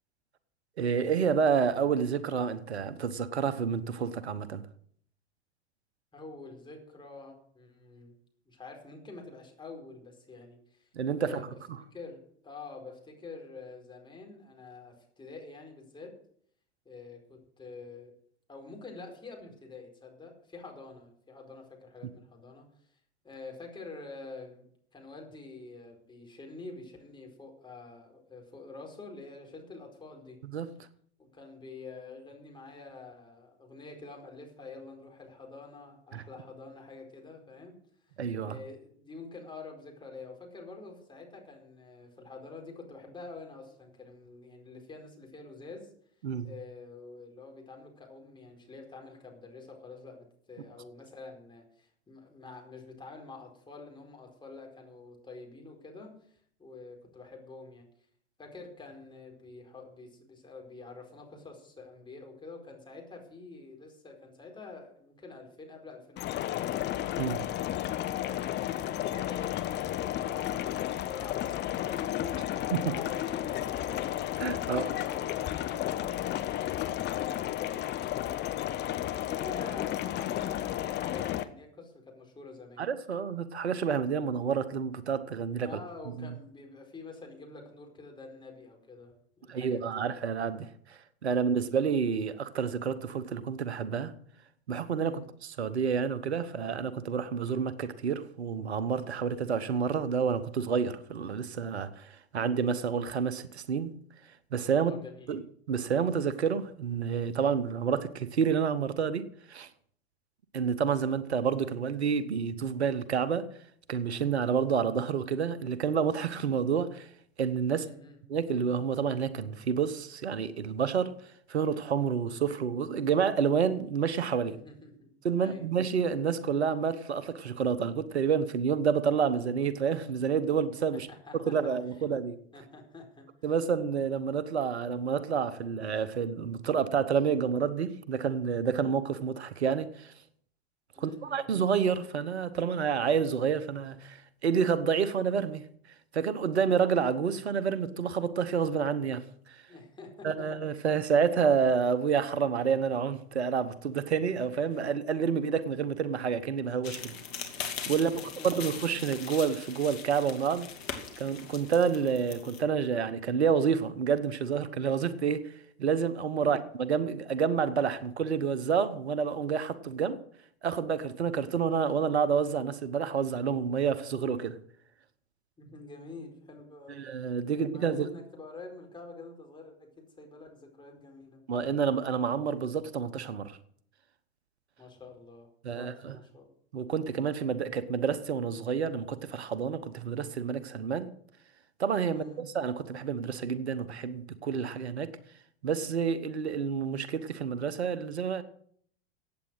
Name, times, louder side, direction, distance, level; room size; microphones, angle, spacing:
voice 1, 0.8-4.6 10.9-11.4 11.7-11.8 30.4-30.7 36.1-36.2 38.2-38.6 46.2-46.5 67.2-67.4 72.7-72.8 74.4-74.9 82.8-85.7 86.2-86.3 89.5-94.1 94.7-103.9 104.5-104.9 105.3-105.4 105.7-109.7 110.5-113.5 113.9-117.1 117.4-117.8 118.3-121.2 121.5-124.6 125.2-131.1 131.4-132.4 133.4-140.1 141.0-145.6 146.1-149.6 150.2-157.1 157.9-158.1 158.4-160.7 161.2-170.2 170.6-174.6 177.0-178.1 181.5-183.6 185.6-186.2 186.7-191.1 191.8-195.1 195.6-198.4, right 6 dB, 80° right, 1.1 m, -29 dB
voice 2, 6.1-8.1 8.5-10.9 11.2-11.5 11.9-16.1 16.8-18.1 18.5-22.6 23.2-30.4 31.2-37.8 38.4-45.9 46.4-57.9 58.4-67.3 68.2-74.0 74.7-78.4 78.8-82.8 85.6-90.0 95.0-95.3 104.7-105.3 117.7-118.2 124.5-125.1 125.3-125.6 131.1-131.5 132.5-133.2 141.0-141.5 149.7-150.5 150.7-150.9 157.9-158.7 166.4-166.6 175.6-177.0 177.5-181.4 184.8-185.5 185.8-186.5 192.1-192.5, left 3 dB, 15° left, 4.7 m, -47 dB
sound 1, 66.2-81.4, left 12 dB, 35° left, 1.0 m, -33 dB
sound 2, 156.8-162.6, left 7 dB, 70° left, 2.7 m, -41 dB
16.0 x 8.8 x 6.4 m
hypercardioid pair, 95°, 32 cm